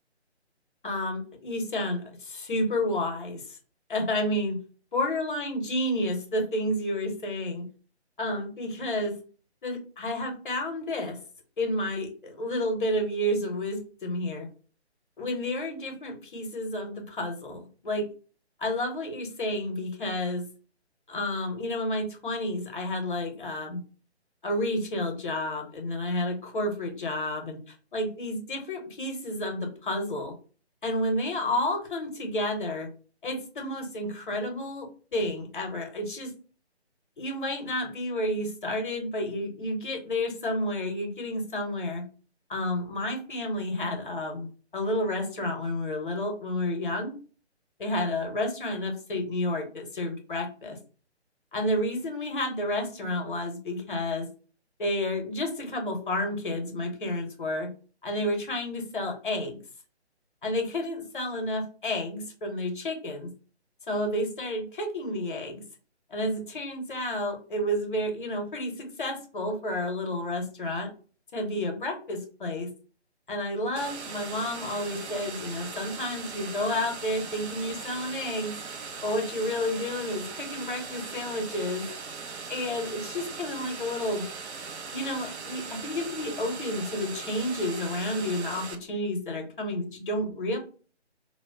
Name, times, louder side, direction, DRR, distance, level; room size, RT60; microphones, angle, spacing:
voice 1, 0.8-3.6 3.9-4.6 4.9-7.7 8.2-9.2 9.6-11.2 11.6-14.5 15.2-18.1 18.6-20.5 21.1-23.8 24.4-30.3 30.8-32.9 33.2-36.3 37.2-42.0 42.5-44.5 44.7-47.1 47.8-50.8 51.5-54.3 54.8-57.7 58.0-59.6 60.4-63.3 63.9-65.6 66.1-70.9 71.3-72.7 73.3-78.5 79.0-81.9 82.5-84.2 84.9-90.6, left 1 dB, 50° left, 3 dB, 0.8 m, -30 dB
sound 1, 73.8-88.8, right 5 dB, 75° right, 0.5 m, -39 dB
2.1 x 2.1 x 3.5 m, 0.39 s
figure-of-eight pair, 140°, 34 cm